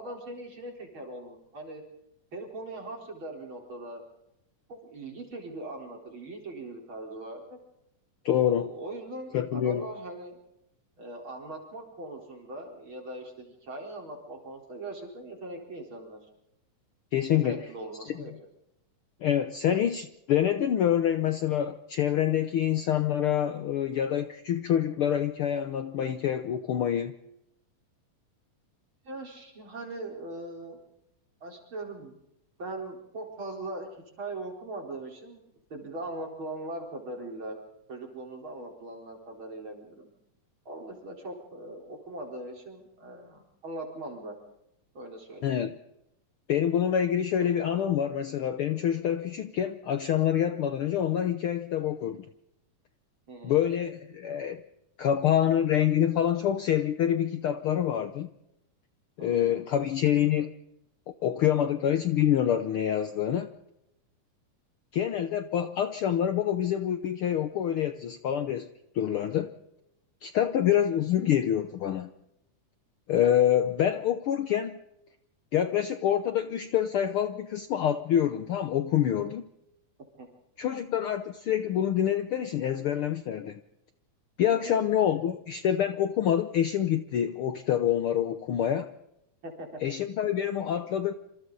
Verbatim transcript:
Adam seni içine çeker onu. Hani seni konuya hapseder bir noktada. Çok ilgi çekici anlatır, ilgi çekici bir tarzı var. Doğru. O yüzden adamlar hani e, anlatmak konusunda ya da işte hikaye anlatmak konusunda gerçekten yetenekli insanlar. Kesinlikle. Evet, sen hiç denedin mi örneğin mesela çevrendeki insanlara e, ya da küçük çocuklara hikaye anlatmayı, hikaye okumayı? Ya hani e, açıkçası ben çok fazla hikaye okumadığım için işte bize anlatılanlar kadarıyla, çocukluğumuzda anlatılanlar kadarıyla bilirim. Onun dışında çok e, okumadığım için e, anlatmam da öyle söyleyeyim. Evet. Benim bununla ilgili şöyle bir anım var. Mesela benim çocuklar küçükken akşamları yatmadan önce onlar hikaye kitabı okurdu. Hmm. Böyle e, kapağının rengini falan çok sevdikleri bir kitapları vardı. E, tabii içeriğini okuyamadıkları için bilmiyorlardı ne yazdığını. Genelde akşamları baba bize bu hikayeyi oku öyle yatacağız falan diye tuttururlardı. Kitap da biraz uzun geliyordu bana. E, ben okurken yaklaşık ortada üç dört sayfalık bir kısmı atlıyordum. Tamam, okumuyordum. Çocuklar artık sürekli bunu dinledikleri için ezberlemişlerdi. Bir akşam ne oldu? İşte ben okumadım. Eşim gitti o kitabı onlara okumaya. Eşim tabii benim o atladık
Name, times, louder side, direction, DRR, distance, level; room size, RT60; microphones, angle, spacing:
voice 1, 0.0-1.8 2.3-4.0 4.7-7.6 8.3-10.4 11.0-16.2 17.3-18.3 29.0-30.8 31.4-32.2 32.6-33.9 34.2-35.4 35.7-37.6 37.9-40.1 40.6-44.4 44.9-45.5 53.3-53.6 59.2-59.7 80.2-80.3 84.5-84.8 89.4-89.8, right 2 dB, 40° right, 1 dB, 4.8 m, -40 dB
voice 2, 8.2-8.7 9.3-9.9 17.1-17.6 18.1-18.2 19.2-27.1 45.4-45.7 46.5-52.3 53.4-54.6 55.0-58.3 59.2-60.5 61.2-63.5 64.9-68.7 68.9-69.5 70.2-72.1 73.1-74.8 75.5-79.4 80.6-83.6 84.4-88.9 89.8-91.1, left 10 dB, 85° left, 10 dB, 1.2 m, -26 dB
27.0 x 27.0 x 4.0 m, 0.83 s
omnidirectional pair, 3.6 m